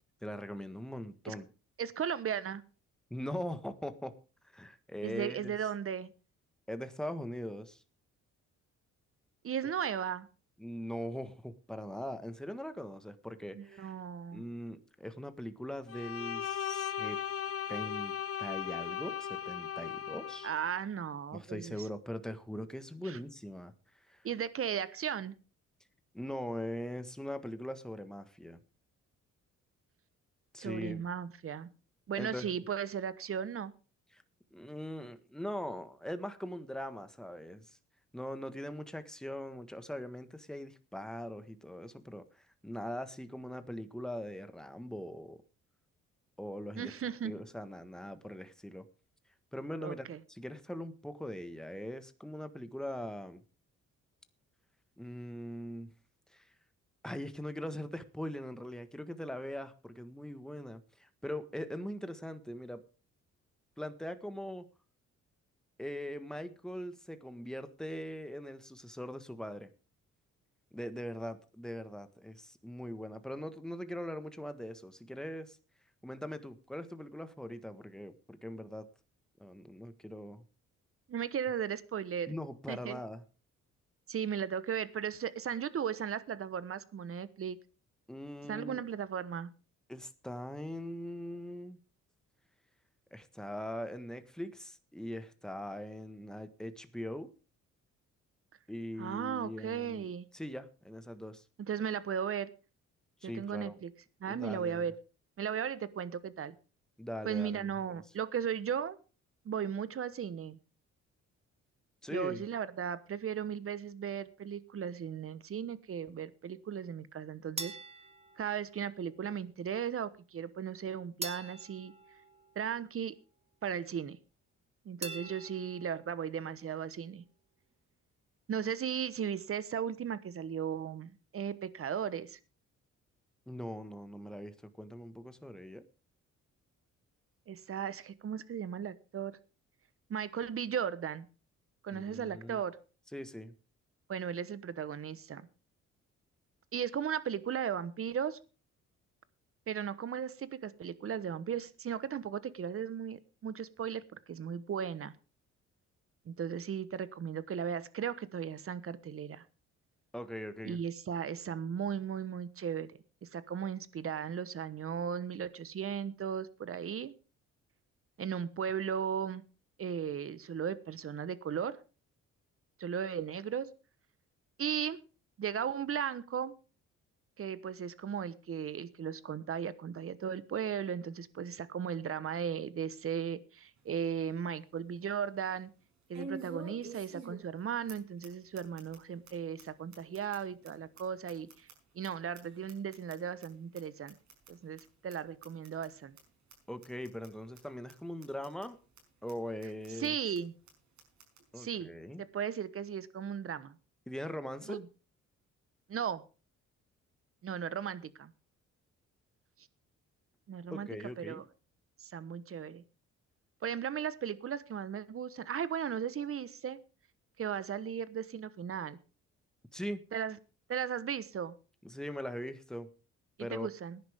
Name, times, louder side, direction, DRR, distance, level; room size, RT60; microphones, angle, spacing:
voice 1, 0.2-1.4 3.1-4.1 4.5-5.5 6.7-7.8 10.6-13.9 14.3-17.2 17.7-18.1 18.4-20.5 21.3-23.7 24.1-24.2 26.1-28.6 30.5-31.0 32.2-32.5 34.1-34.2 34.5-37.8 38.1-45.4 46.4-46.9 47.2-48.9 49.5-53.4 55.0-55.9 56.3-56.5 57.0-62.8 63.8-64.7 65.8-69.7 70.7-75.6 76.0-78.9 79.4-80.4 82.3-83.2 88.1-88.8 89.9-91.8 93.1-97.3 98.7-101.4 103.2-103.8 104.3-104.8 107.0-107.7 112.0-112.4 133.5-135.8 141.9-142.6 143.1-143.5 160.1-160.8 196.7-198.8 199.2-200.1 201.5-202.2 204.1-204.8 210.7-211.4 219.7-220.0 221.8-222.9 223.4-223.7, equal, ahead, 9 dB, 1.5 m, -41 dB
voice 2, 1.8-2.6 5.0-6.1 9.4-10.3 13.5-14.4 20.4-21.8 23.0-23.2 24.2-25.3 30.6-31.7 32.1-33.7 46.8-47.3 49.8-50.2 81.1-82.3 82.7-83.0 84.1-87.6 88.5-89.5 99.0-100.3 101.7-102.5 103.2-103.9 104.2-104.9 105.4-106.6 107.2-109.0 109.4-110.6 112.1-117.8 118.4-121.9 122.5-123.1 123.6-124.2 124.8-127.2 128.5-132.4 137.5-139.4 140.1-141.3 141.8-142.8 144.1-145.4 146.7-148.4 149.7-155.1 156.2-159.4 160.6-162.9 163.2-167.1 168.2-169.4 169.8-171.8 172.8-173.7 174.6-175.0 175.4-176.5 177.4-185.7 186.1-191.7 191.9-194.1 194.5-196.2 199.9-200.5 201.6-201.9 202.2-203.8 204.7-204.9 205.9-206.2 207.4-208.3 210.5-210.9 211.2-211.4 212.0-212.8 213.6-216.8 217.4-219.0 220.1-220.4 220.7-221.5 223.5-224.0, right 8 dB, 45° right, 16 dB, 1.1 m, -36 dB
Bowed string instrument, 15.9-20.5, left 8 dB, 50° left, 1.0 m, -37 dB
sound 1, 117.6-119.1 121.2-123.1 125.0-126.1, right 3 dB, 20° right, 1.8 m, -44 dB
sound 2, 183.8-183.9 184.3-184.4 186.1-187.6 187.9-188.0 188.2-188.3 188.5-189.0 189.2-189.3 189.6-189.7 189.9-192.1 192.3-193.5 193.7-193.8 194.1-194.5 194.8-194.9 195.1-195.2 195.4-195.9 196.2-196.3 196.5-196.6 196.8-197.3 197.5-197.6 197.9-198.0 198.2-198.7 199.0-199.1 199.3-199.4 199.6-200.1 200.3-200.4 200.7-200.8 201.0-201.4, right 4 dB, 70° right, 5.7 m, -47 dB
18.0 x 10.5 x 3.6 m, 0.34 s
cardioid pair, 90°, 30 cm